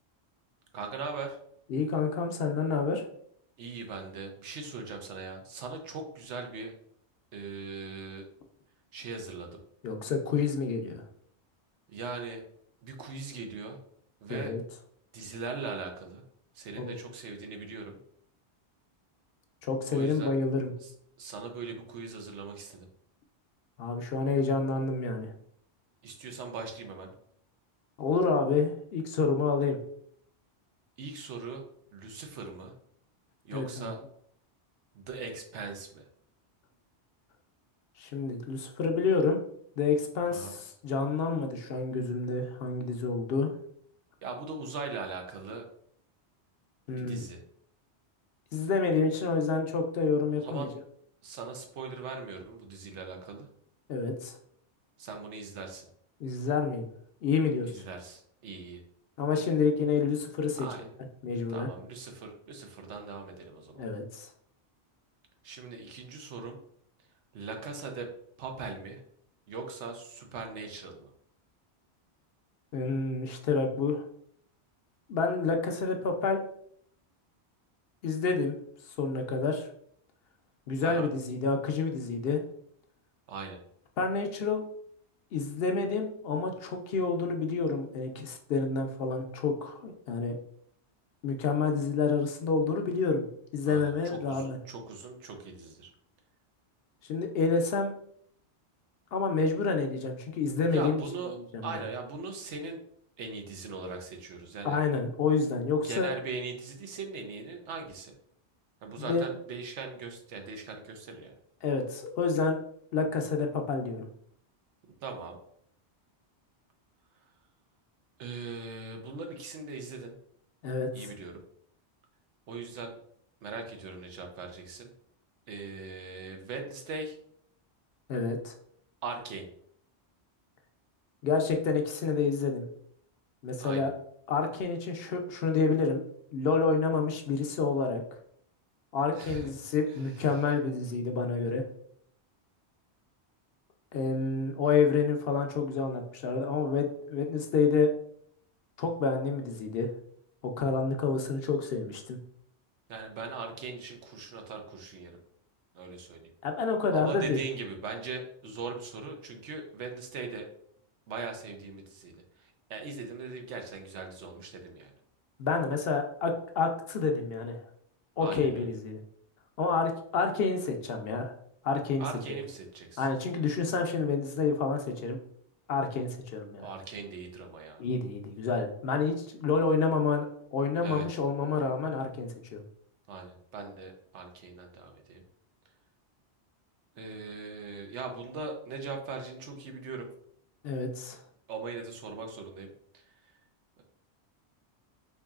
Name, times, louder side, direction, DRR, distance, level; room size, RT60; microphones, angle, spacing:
voice 1, 0.7-1.4 3.6-6.7 7.3-8.3 8.9-9.6 11.9-12.4 12.8-13.8 14.2-14.6 15.1-16.2 16.5-18.0 19.9-20.3 20.8-20.9 21.2-22.9 26.0-27.1 31.0-31.6 31.9-32.7 33.4-34.0 34.9-36.1 40.3-40.5 44.2-45.6 46.9-47.4 50.3-50.7 51.2-53.5 55.0-55.9 57.6-58.8 60.6-60.8 61.5-63.8 65.4-66.6 67.3-68.1 68.4-69.0 69.5-71.1 80.8-81.1 83.3-83.6 93.6-95.9 100.7-101.4 101.6-102.8 103.2-104.8 105.8-108.2 108.8-111.3 115.0-115.4 118.2-120.2 120.9-121.4 122.5-122.9 123.4-124.9 125.5-127.2 129.0-129.5 133.6-133.9 139.1-139.5 139.9-140.2 152.9-155.2 155.7-156.3 156.9-160.5 161.1-164.9 168.2-168.7 172.0-173.1 176.6-177.9 180.8-181.1 183.1-185.2 186.9-190.1 191.5-192.7 192.9-193.3, right 4 dB, 85° right, 4 dB, 1.0 m, -40 dB
voice 2, 1.7-3.0 9.8-11.0 14.3-14.6 16.8-16.9 19.6-20.7 23.8-25.3 28.0-29.8 33.5-33.9 38.0-39.4 39.8-43.5 46.9-47.2 48.5-50.7 53.9-54.3 56.2-56.8 57.2-57.7 59.2-60.7 61.2-61.7 63.8-64.3 72.7-74.1 75.1-76.4 78.0-78.6 79.0-79.7 80.7-82.4 84.0-84.6 85.3-90.3 91.2-93.3 93.5-94.6 97.1-97.9 99.1-101.0 101.5-101.8 104.6-106.1 109.0-109.3 111.6-112.6 112.9-114.1 120.6-120.9 128.1-128.5 131.2-132.7 133.4-133.9 134.3-136.0 136.3-138.0 138.9-141.6 143.9-147.9 148.8-149.9 150.4-152.2 156.4-157.4 165.4-167.6 168.2-169.0 169.6-171.3 171.6-172.0 173.0-175.2 175.7-176.7 177.8-182.6 190.6-191.2, left 4 dB, 65° left, 4 dB, 0.7 m, -29 dB
4.6 x 2.8 x 2.3 m, 0.65 s
omnidirectional pair, 1.2 m